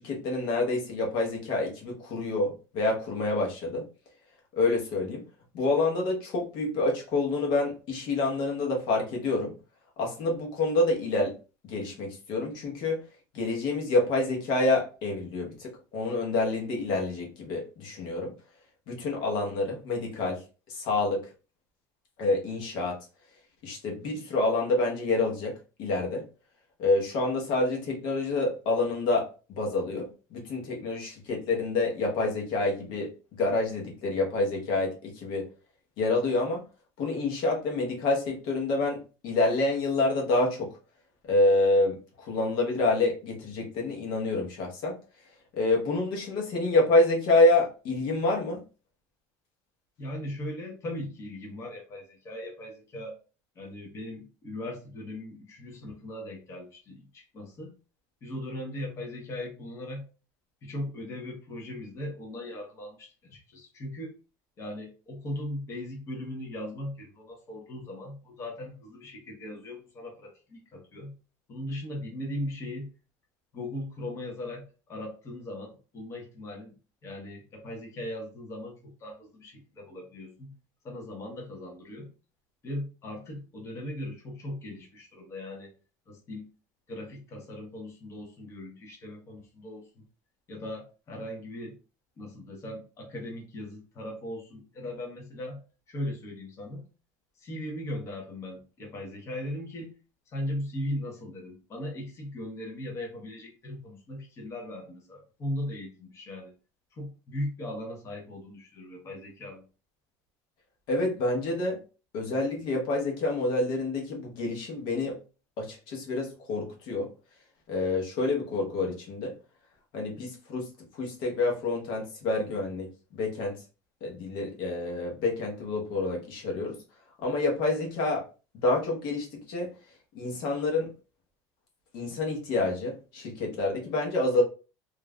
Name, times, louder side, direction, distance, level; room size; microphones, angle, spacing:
voice 1, 0.0-3.9 4.6-5.2 5.5-9.5 10.0-11.3 11.7-13.0 13.3-18.3 18.9-20.4 20.7-21.3 22.2-23.0 23.6-26.3 26.8-35.5 36.0-36.6 37.0-40.7 41.3-45.0 45.5-48.6 110.9-111.8 112.1-115.2 115.6-117.1 117.7-119.3 119.9-123.6 124.0-126.8 127.2-128.3 128.6-129.7 130.1-130.9 131.9-134.4, left 2 dB, 60° left, 0.9 m, -27 dB
voice 2, 50.0-53.2 53.6-57.7 58.2-60.0 60.6-64.2 64.6-71.1 71.5-72.9 73.5-76.7 77.0-80.5 80.8-82.1 82.6-85.7 86.1-86.5 86.9-90.0 90.5-91.8 92.2-95.6 95.9-96.8 97.4-100.0 100.3-106.5 106.9-109.6, left 1 dB, 35° left, 0.8 m, -38 dB
3.0 x 2.4 x 2.2 m
supercardioid pair, 125°, 9 cm